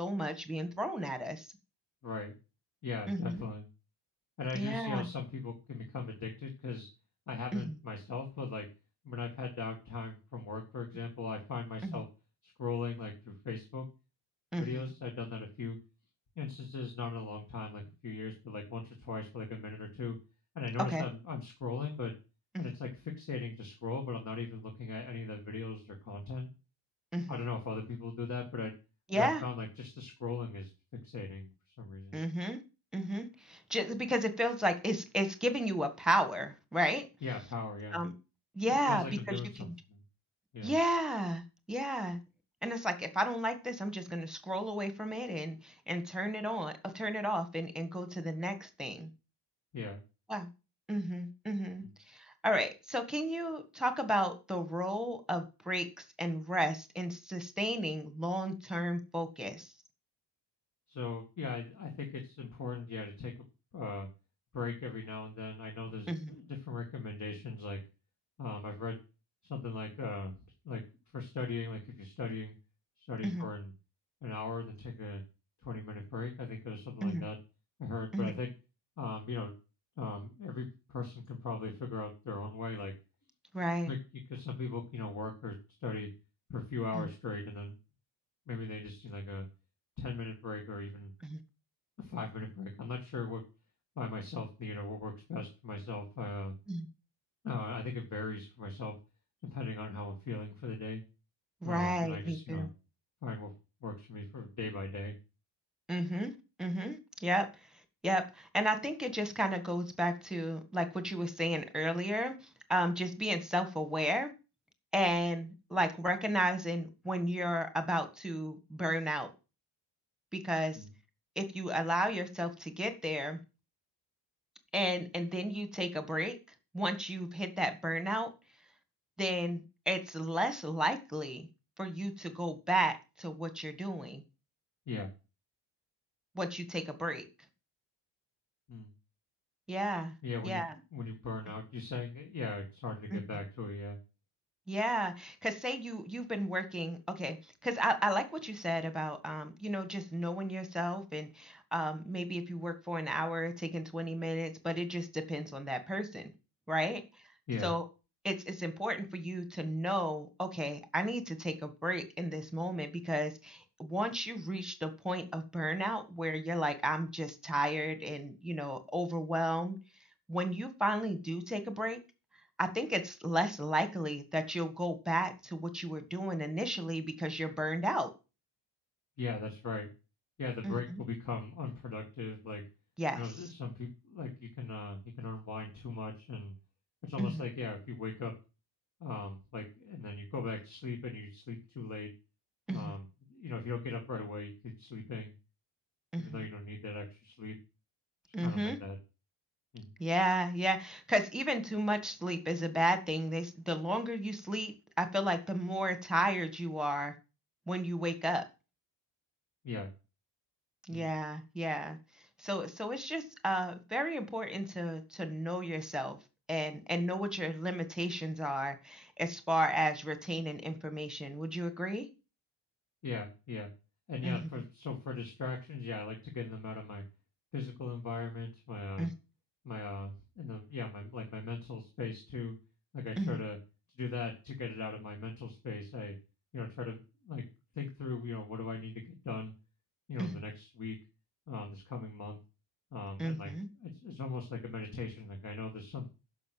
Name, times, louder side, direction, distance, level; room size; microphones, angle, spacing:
voice 1, 0.0-1.5 3.1-3.4 4.5-5.1 7.5-7.8 11.8-12.0 14.5-14.8 20.9-21.0 22.5-22.7 27.1-27.4 29.1-29.4 32.1-32.6 32.9-37.1 37.9-38.1 38.6-39.7 40.6-41.4 41.7-42.2 42.6-49.1 50.3-50.5 50.9-59.7 66.1-66.3 73.2-73.4 77.0-77.2 78.1-78.3 83.5-83.9 86.9-87.1 91.2-91.4 96.7-96.9 101.6-102.7 105.9-106.3 106.6-107.5 108.0-112.3 112.7-114.3 114.9-119.3 120.3-120.8 121.4-123.4 124.7-126.4 126.7-128.3 129.2-131.5 131.8-134.2 136.4-137.2 139.7-140.1 140.4-140.7 143.1-143.2 144.7-147.4 147.6-156.3 156.7-157.0 157.6-157.8 158.2-169.8 170.3-172.0 172.6-178.1 180.6-181.0 183.0-183.2 187.2-187.4 192.7-193.0 196.1-196.5 198.3-198.8 200.0-207.1 207.7-208.4 210.9-212.0 212.4-216.2 216.5-222.1 224.2-224.4 229.0-229.1 233.2-233.4 240.2-240.4 243.2-243.7, equal, ahead, 1.6 m, -34 dB
voice 2, 2.0-2.3 2.8-3.7 4.4-6.9 7.3-8.7 9.0-12.1 12.4-13.8 14.5-15.8 16.4-20.2 20.6-22.1 22.6-26.5 27.3-28.7 29.1-30.7 31.0-31.5 31.8-32.2 37.2-38.0 38.8-40.0 40.5-40.7 49.7-50.0 51.8-51.9 60.9-63.3 63.7-64.1 64.5-67.8 68.4-69.0 69.5-70.4 70.6-70.8 71.1-72.5 73.0-73.7 74.2-75.2 75.6-77.4 77.8-78.5 79.0-79.5 80.0-82.9 83.9-84.0 84.3-86.1 86.5-87.7 88.5-89.5 90.0-91.1 92.0-93.4 94.0-96.5 97.4-99.0 99.4-101.0 101.6-102.7 103.2-103.5 103.8-105.1 120.8-120.9 134.9-135.1 138.7-138.9 140.2-140.6 140.9-144.0 157.5-157.7 179.2-179.9 180.4-182.6 183.1-186.5 187.0-188.3 189.0-192.1 192.7-194.5 194.8-195.3 196.2-197.6 198.4-199.0 199.7-199.9 209.6-209.9 210.9-211.1 223.0-223.7 224.1-227.0 227.5-229.1 229.6-232.5 232.9-233.6 234.0-236.1 236.5-237.4 237.7-239.5 240.1-241.0 241.5-242.4 242.9-243.5 243.8-246.1, left 4 dB, 40° left, 2.0 m, -39 dB
10.5 x 6.6 x 7.8 m
wide cardioid pair, 165°, 46 cm